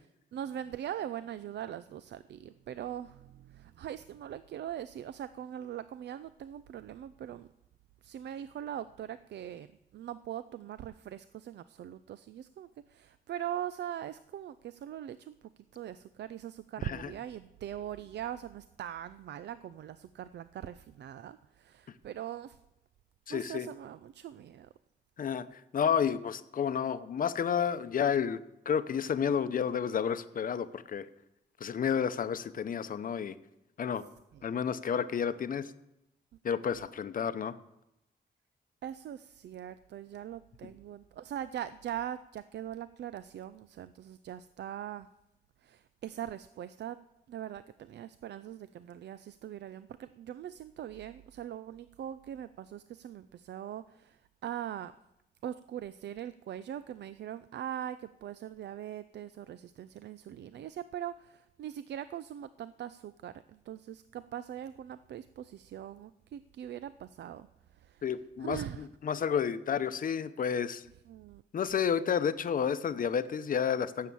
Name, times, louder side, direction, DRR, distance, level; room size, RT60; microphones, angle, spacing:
voice 1, 0.3-7.5 8.0-9.7 9.9-15.4 15.7-22.6 23.3-24.7 38.8-45.1 45.6-47.0 47.3-54.9 55.4-67.5 67.8-68.0 68.4-68.9 71.1-71.4, right 10 dB, 80° right, 14 dB, 0.5 m, -41 dB
voice 2, 16.8-17.1 23.3-23.7 25.2-31.1 31.6-33.4 33.8-34.0 34.4-35.7 36.4-37.6 68.0-70.8 71.5-74.1, left 7 dB, 50° left, 12 dB, 0.8 m, -31 dB
17.0 x 7.5 x 7.0 m, 0.88 s
wide cardioid pair, 130°, 18 cm